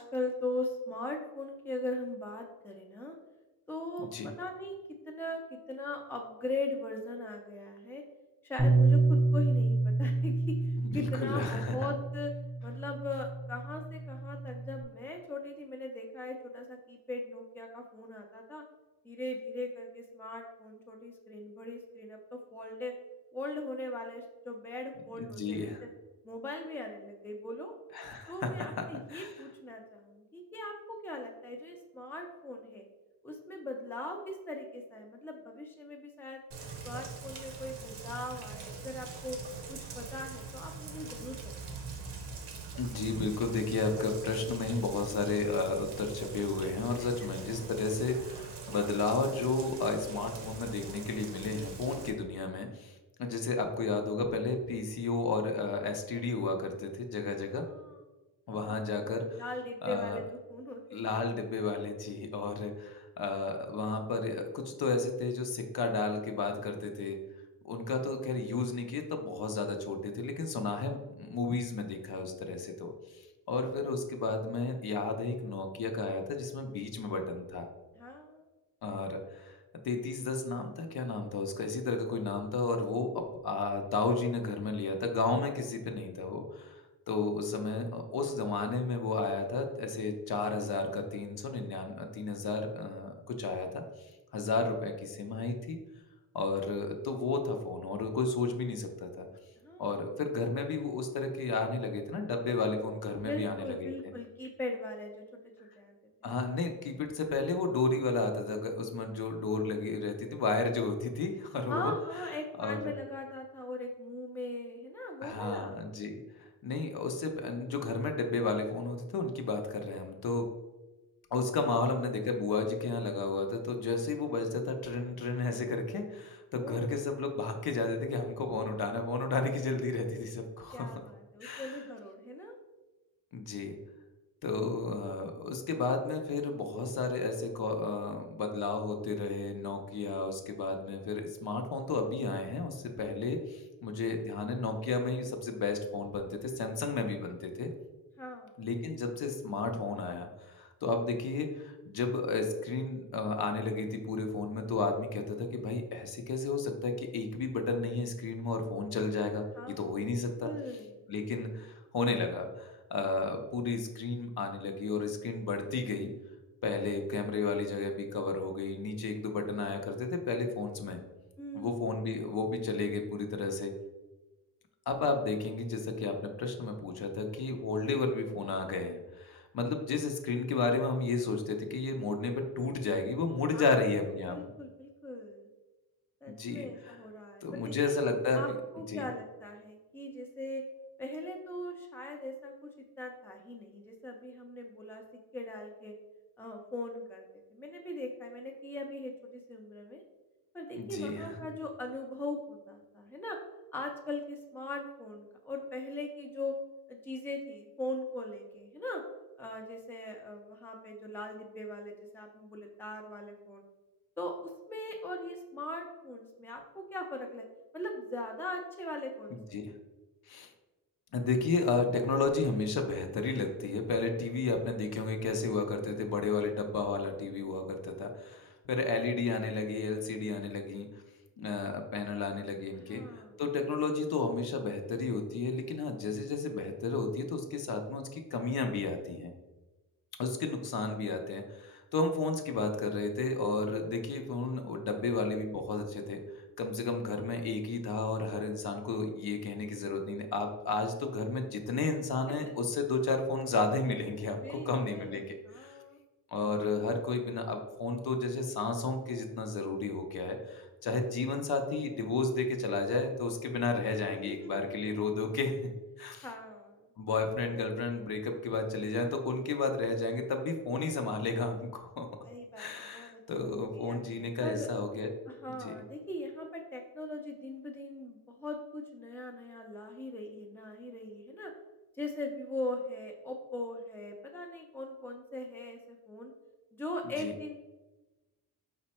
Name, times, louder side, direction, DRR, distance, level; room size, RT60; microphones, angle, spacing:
voice 1, 0.0-3.2 3.7-4.8 5.1-8.0 8.4-12.3 12.6-18.6 19.0-22.9 23.3-25.9 26.2-27.7 28.3-32.8 33.2-36.4 36.8-39.4 39.7-41.7 47.0-47.1 57.5-58.0 58.7-61.0 67.7-68.0 78.0-78.5 99.6-100.1 103.2-105.9 111.7-115.8 121.5-121.8 126.5-126.9 130.7-132.6 148.2-148.6 159.6-161.1 171.4-171.9 183.5-183.9 184.3-185.5 186.2-187.9 188.4-190.6 191.0-195.0 195.3-195.9 196.4-197.2 197.5-200.0 200.5-203.4 203.7-206.6 206.9-209.0 209.4-213.6 214.2-217.4 217.7-219.6 232.8-233.4 254.4-256.0 256.4-256.7 264.3-264.7 266.2-266.8 272.3-274.7 275.3-281.5 282.0-286.3 286.7-287.6, left 2 dB, 5° left, 1 dB, 0.4 m, -40 dB
Bass guitar, 8.6-14.8, right 3 dB, 25° right, 0.7 m, -29 dB
voice 2, 10.8-11.9 25.1-25.8 27.9-28.5 28.8-29.3 42.8-57.7 58.5-59.4 59.8-60.2 60.9-67.2 67.6-77.7 78.8-79.6 79.8-93.8 94.3-95.8 96.3-99.3 99.8-103.9 106.2-111.9 112.6-112.9 115.2-116.2 116.6-120.4 121.3-130.9 131.4-131.8 133.3-133.8 134.4-147.7 148.6-160.5 161.1-166.1 166.6-171.0 171.5-173.7 174.9-184.5 186.3-187.0 187.4-188.6 188.9-189.1 200.8-201.3 219.5-219.7 220.3-220.5 221.1-230.9 231.4-233.0 233.4-239.3 240.2-255.8 256.3-265.5 266.0-266.3 267.0-272.1 272.6-275.1 275.6-275.7 287.2-287.3, left 4 dB, 65° left, 5 dB, 0.6 m, -33 dB
Rain, 36.5-52.1, right 4 dB, 80° right, 0.7 m, -43 dB
5.2 x 2.1 x 4.1 m, 1.1 s
wide cardioid pair, 135°, 40 cm